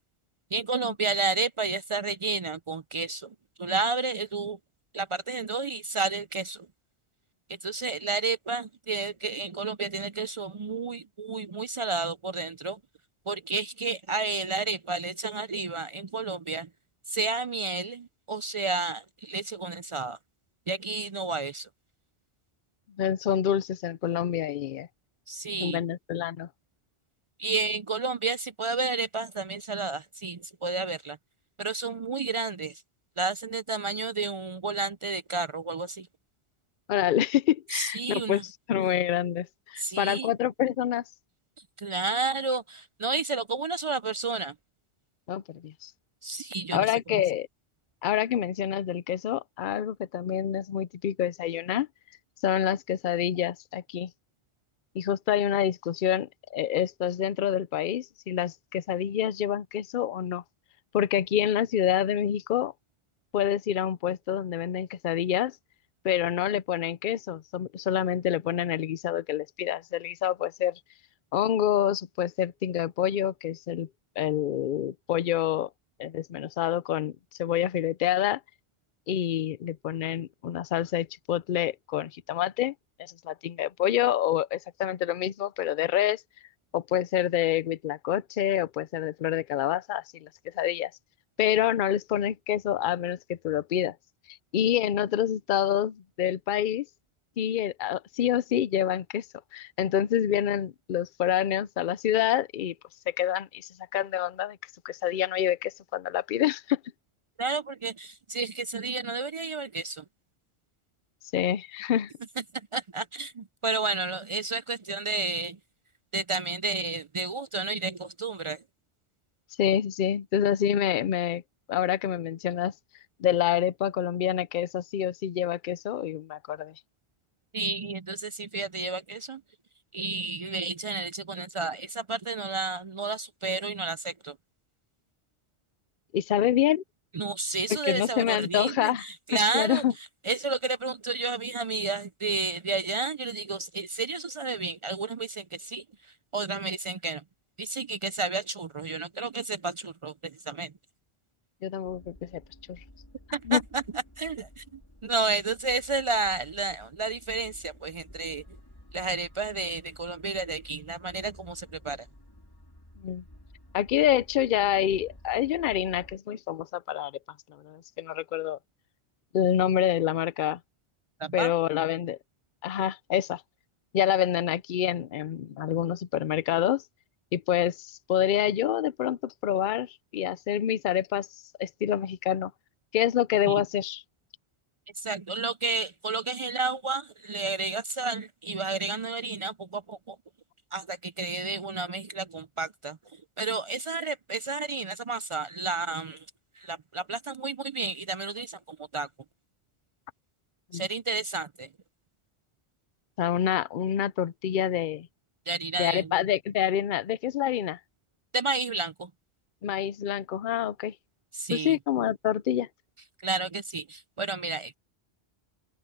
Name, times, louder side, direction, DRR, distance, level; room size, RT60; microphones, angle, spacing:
voice 1, 0.5-4.6 4.9-6.7 7.6-12.8 13.3-16.7 17.1-20.2 20.7-21.7 25.3-25.8 27.4-31.2 31.6-32.7 33.2-36.1 37.7-38.4 39.8-40.3 41.8-44.5 46.2-46.9 107.4-110.0 112.7-115.6 116.1-118.6 127.5-129.4 129.9-134.4 137.1-139.8 140.3-145.8 146.3-147.2 147.6-150.7 153.3-153.8 154.2-158.4 158.9-162.0 171.2-171.5 183.5-183.6 185.0-190.2 190.7-193.0 193.4-196.2 196.6-199.1 200.7-201.7 205.5-206.1 208.3-209.1 211.3-211.8 213.2-214.7, right 3 dB, 50° right, 0.3 m, -31 dB
voice 2, 23.0-24.9 25.6-26.5 36.9-41.0 45.3-45.9 46.7-47.5 48.0-51.9 52.4-54.1 54.9-60.4 60.9-62.7 63.3-65.5 66.0-70.8 71.3-73.9 74.2-75.7 76.0-77.1 77.4-78.4 79.1-82.7 83.0-86.2 86.7-90.9 91.4-93.9 94.5-96.9 97.4-99.2 99.5-102.7 103.1-104.6 104.8-106.8 111.3-112.1 119.6-121.4 121.7-122.7 123.2-126.7 136.1-136.8 137.7-139.1 139.5-139.9 151.6-152.4 152.7-152.8 153.4-153.6 163.0-163.2 163.7-167.1 167.6-168.6 169.3-170.6 171.3-172.2 172.6-173.4 173.9-176.8 177.3-181.3 181.6-182.5 182.9-184.0 200.7-200.8 203.2-205.1 205.8-207.8 209.6-210.9 211.5-212.7, left 10 dB, 55° left, 0.7 m, -27 dB
Gods Vocal Dark Fantasy Thunder Thriller Atmo, 151.8-166.2, left 1 dB, 20° left, 2.8 m, -53 dB
open air
omnidirectional pair, 1.1 m